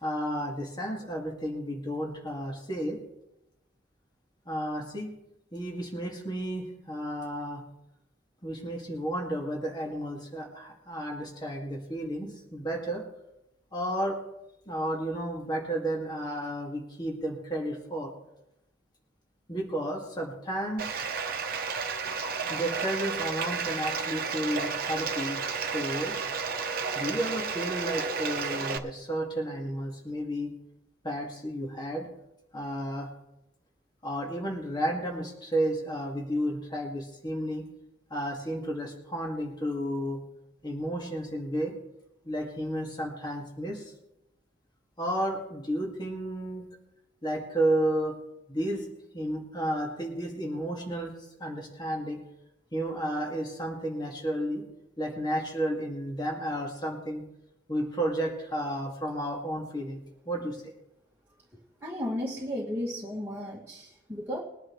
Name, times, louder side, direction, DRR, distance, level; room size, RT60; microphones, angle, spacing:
voice 1, 0.0-3.0 4.5-5.1 5.5-7.6 8.4-13.0 13.7-14.2 14.7-18.1 19.5-20.9 22.5-26.1 27.0-30.5 31.0-32.1 32.5-33.1 34.0-37.6 38.1-40.2 40.6-41.7 42.3-43.8 45.0-46.6 47.2-48.2 48.5-48.8 49.1-51.1 51.4-52.2 52.7-54.6 55.0-57.2 57.7-60.0 60.3-60.6, right 1 dB, 25° left, -1 dB, 2.2 m, -32 dB
Bathtub (filling or washing), 20.8-28.8, right 5 dB, 55° right, 1.0 m, -32 dB
voice 2, 61.8-64.4, left 1 dB, 15° right, -7 dB, 2.2 m, -34 dB
21.5 x 10.5 x 3.2 m, 0.90 s
head